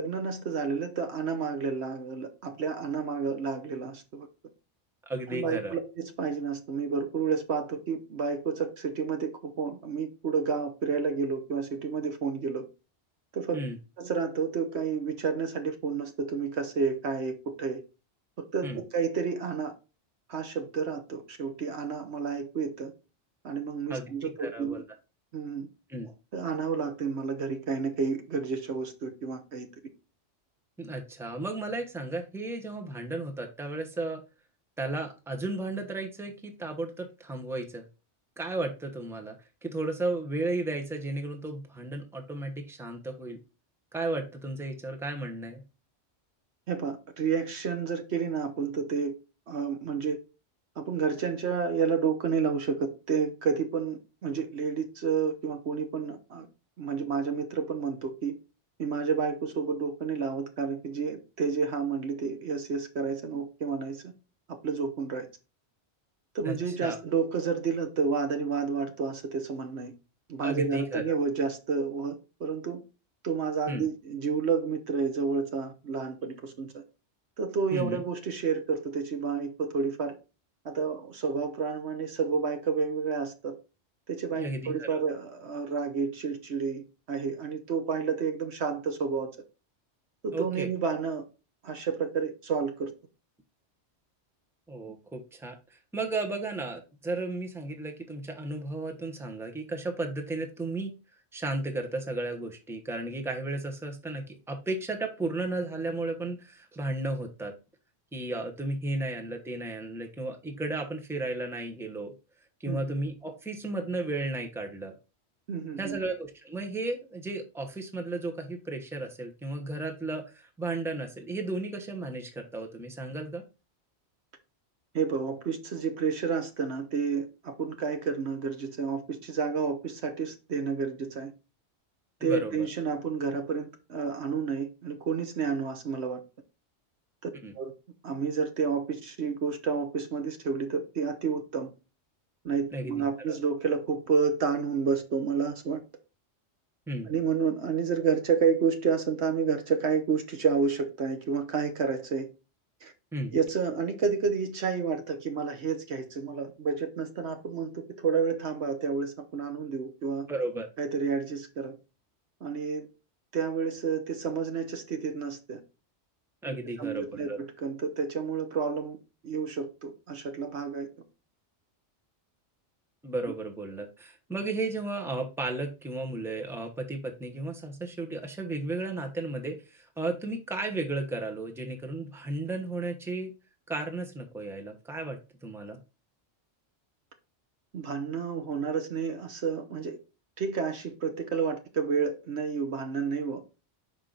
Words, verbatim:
लग्न नसतं झालेलं तर आणा मागलेलं लागलेलं आपल्या आणा मागं लागलेलं असतं फक्त. पण अगदी खरं. बायकोला तेच पाहिजे नसतं. मी भरपूर वेळेस पाहतो, की बायकोचा सिटीमध्ये खूप मी कुठं गाव फिरायला गेलो किंवा सिटीमध्ये फोन केलो, तर फक्त हं. असं राहतो, तो काही विचारण्यासाठी फोन नसतो, तुम्ही कसे आहे? काय आहे? कुठे आहे? फक्त हं. काहीतरी आणा हा शब्द राहतो. शेवटी आणा मला ऐकू येतं आणि मग मी अगदी समजतो, खरं की बोललात. हं, हं. तर आणावं लागतं मला घरी काही ना काही गरजेच्या वस्तू किंवा काहीतरी. अच्छा. मग मला एक सांगा, हे जेव्हा भांडण होतात त्यावेळेस अ, त्याला अजून भांडत राहायचं की ताबडतोब थांबवायचं? काय वाटतं तुम्हाला? की थोडासा वेळही द्यायचा जेणेकरून तो भांडण ऑटोमॅटिक शांत होईल? काय वाटतं तुमचं ह्याच्यावर काय म्हणणं आहे? हे पहा रिएक्शन जर केली ना आपण तर ते अ, म्हणजे आपण घरच्यांच्या याला डोकं नाही लावू शकत. ते कधी पण म्हणजे लेडीजचं किंवा कोणी पण अ, म्हणजे माझा मित्र पण म्हणतो, की मी माझ्या बायकोसोबत डोकं नाही लावत कारण की जे ते जे हां म्हणले ते येस, येस करायचं आणि ओके म्हणायचं. आपलं झोपून राहायचं. तर म्हणजे अच्छा. जास्त डोकं जर दिलं तर वाद आणि वाद वाढतो असं त्याचं म्हणणं आहे. माझ्या अगदी घरात नाही खरं. होत जास्त व परंतु तो माझा हं, अगदी जिवलग मित्र आहे जवळचा लहानपणीपासूनचा. तर तो एवढ्या हं. गोष्टी शेअर करतो. त्याची बायको थोडीफार आता स्वभावाप्रमाणे सर्व बायका वेगवेगळ्या असतात. त्याची बायको अगदी खरं. थोडीफार अ, रागीट, चिडचिडी आहे आणि तो पाहिला तर एकदम शांत स्वभावाचा. तर तो ओके. नेहमी भांडणं अशा प्रकारे सॉल्व्ह करतो. हो, खूप छान. मग अ, बघा ना, जर मी सांगितलं की तुमच्या अनुभवातून सांगा, की कशा पद्धतीने तुम्ही शांत करता सगळ्या गोष्टी? कारण की काही वेळेस असं असतं ना, की अपेक्षा त्या पूर्ण न झाल्यामुळे पण भांडणं होतात, की अ, तुम्ही हे नाही आणलं, ते नाही आणलं किंवा इकडं आपण फिरायला नाही गेलो हं, किंवा हं. तुम्ही ऑफिसमधनं वेळ नाही काढला. हं, हं, ह्या हं. सगळ्या गोष्टी. मग हे जे ऑफिसमधला जो काही प्रेशर असेल किंवा घरातलं भांडण असेल, हे दोन्ही कसे मॅनेज करता हो तुम्ही सांगाल का? हे पहा ऑफिसचं जे प्रेशर असतं ना, ते आपण काय करणं गरजेचं आहे. ऑफिसची जागा ऑफिससाठीच देणं गरजेचं आहे. ते बरोबर. टेन्शन आपण घरापर्यंत अ, आणू नये आणि कोणीच नाही आणू असं मला वाटतं. तर हं. अ, आम्ही जर ते ऑफिसची गोष्ट ऑफिसमध्येच ठेवली तर ती अतिउत्तम. नाहीतर मग अगदी खरं. आपल्याच डोक्याला खूप अ, ताण होऊन बसतो मला असं वाटतं. हं. आणि म्हणून आणि जर घरच्या काही गोष्टी असेल तर आम्ही घरच्या काही गोष्टीची आवश्यकता आहे किंवा काय करायचंय हं. याचं आणि कधी-कधी इच्छाही वाटतं, की मला हेच घ्यायचं. मला बजेट नसताना आपण म्हणतो, की थोडा वेळ थांबा, त्यावेळेस आपण आणून देऊ किंवा बरोबर. काहीतरी ॲडजस्ट करा आणि त्यावेळेस अ, ते समजण्याच्या स्थितीत नसते. ते अगदी खरं समजत नाही बोललात. पटकन, तर त्याच्यामुळे प्रॉब्लेम येऊ शकतो. अशातला भाग आहे तो. बरोबर बोललात. मग हे जेव्हा अ, पालक किंवा मुले अ, पती-पत्नी किंवा सासर-शेवटी अशा वेगवेगळ्या नात्यांमध्ये अ, तुम्ही काय वेगळं कराल हो, जेणेकरून भांडण होण्याचे कारणच नको यायला? काय वाटतं तुम्हाला? भांडणं होणारच नाही असं म्हणजे ठीक आहे, अशी प्रत्येकाला वाटते, की वेळ नाही येऊ, भांडण नाही व्हावं.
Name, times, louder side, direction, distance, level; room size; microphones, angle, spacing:
voice 1, 0.0-4.3 5.3-12.7 13.3-13.6 14.0-17.8 18.5-19.7 20.3-22.9 23.4-24.8 25.3-25.7 26.3-29.7 46.7-49.1 49.5-50.2 50.8-56.5 56.8-58.4 58.8-64.1 64.5-65.3 66.3-69.9 70.3-72.8 73.2-76.8 77.4-80.2 80.6-83.5 84.1-89.3 90.2-91.2 91.6-92.9 112.7-112.8 115.5-116.0 124.9-131.3 132.2-136.2 137.2-137.7 138.0-141.7 142.4-145.8 147.1-152.3 152.8-152.9 153.3-160.3 160.8-161.8 162.4-162.9 163.3-165.6 166.4-169.0 169.2-170.9 187.7-190.0 190.4-193.4, right 5 dB, 70° right, 1.2 m, -30 dB
voice 2, 5.1-5.7 13.5-13.8 18.6-18.8 23.9-24.8 25.9-26.1 30.8-34.2 34.8-37.8 38.4-39.3 39.6-43.4 43.9-45.6 66.4-67.0 70.4-71.1 73.7-73.9 77.7-78.0 84.3-85.0 90.3-90.7 94.7-100.9 101.3-107.5 108.1-112.1 112.6-115.0 115.8-123.4 132.2-132.7 137.4-137.5 142.7-143.4 146.9-147.1 153.1-153.4 160.3-160.7 166.4-167.4 173.0-183.3 183.7-185.8, right 2 dB, ahead, 0.9 m, -34 dB
5.6 x 4.9 x 3.9 m
omnidirectional pair, 1.2 m